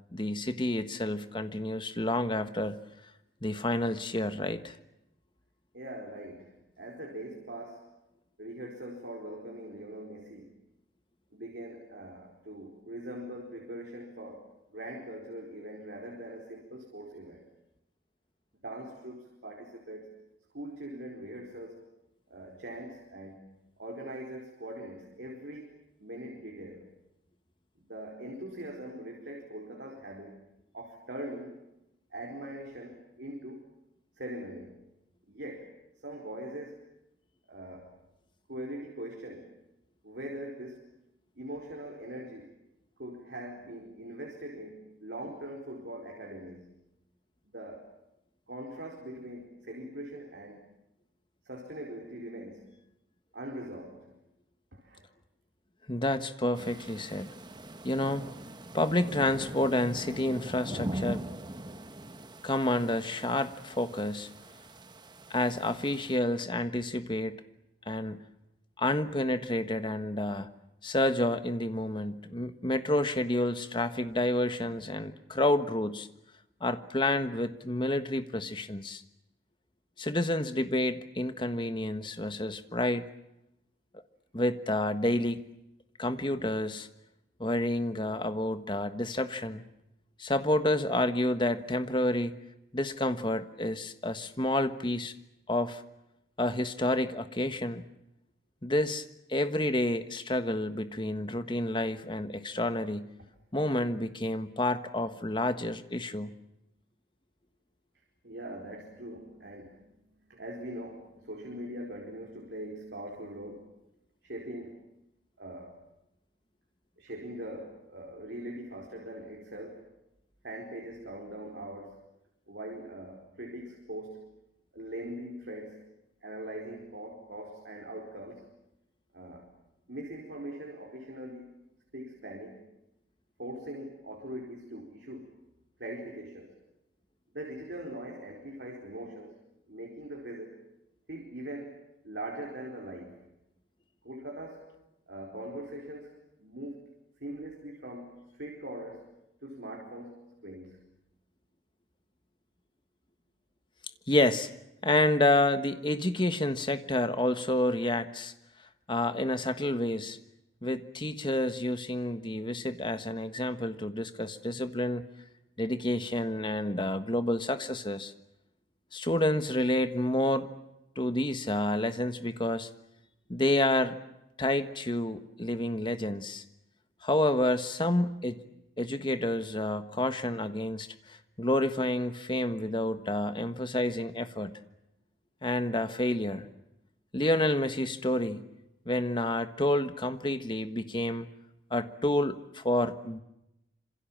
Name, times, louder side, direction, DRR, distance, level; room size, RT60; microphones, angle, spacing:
voice 1, 0.1-2.8 3.4-4.8 55.9-57.3 57.8-58.2 58.7-61.2 62.4-64.3 65.3-67.4 67.9-68.2 68.8-70.5 70.8-76.1 76.6-79.0 80.0-83.1 84.3-85.4 86.0-86.9 87.4-89.6 90.2-92.4 92.7-95.1 95.5-95.8 96.4-97.8 98.6-99.0 99.3-103.1 103.5-106.3 154.1-154.5 154.8-158.3 158.9-160.2 160.6-165.1 165.6-168.1 168.9-170.5 170.9-172.7 173.3-174.0 174.4-176.4 177.0-178.4 178.8-184.5 185.4-186.5 187.1-188.4 188.8-191.3 191.7-193.2, left 1 dB, 25° left, 10 dB, 1.5 m, -29 dB
voice 2, 5.7-7.9 8.4-10.5 11.3-17.4 18.6-20.1 20.5-21.8 22.3-25.7 26.0-26.9 27.9-30.4 30.7-31.6 32.1-33.6 34.2-34.7 35.3-35.7 36.0-36.8 37.5-37.9 38.5-39.5 40.0-40.8 41.4-42.5 43.0-46.7 47.4-47.9 48.5-50.6 51.4-52.7 53.3-54.1 54.7-55.0 108.2-109.8 110.2-113.7 114.2-114.8 115.4-115.8 117.0-119.8 120.4-122.0 122.5-124.2 124.7-125.9 126.2-128.5 129.1-129.5 129.9-131.5 131.9-132.6 133.4-135.3 135.8-136.5 137.3-139.4 139.7-140.6 141.1-141.8 142.0-143.2 144.0-144.6 145.1-146.1 146.4-146.8 147.2-149.1 149.4-150.8, right 1 dB, 85° right, 0 dB, 4.6 m, -42 dB
sound 1, 56.5-66.2, right 1 dB, 25° right, 1.2 m, -42 dB
27.0 x 26.0 x 7.5 m, 0.86 s
head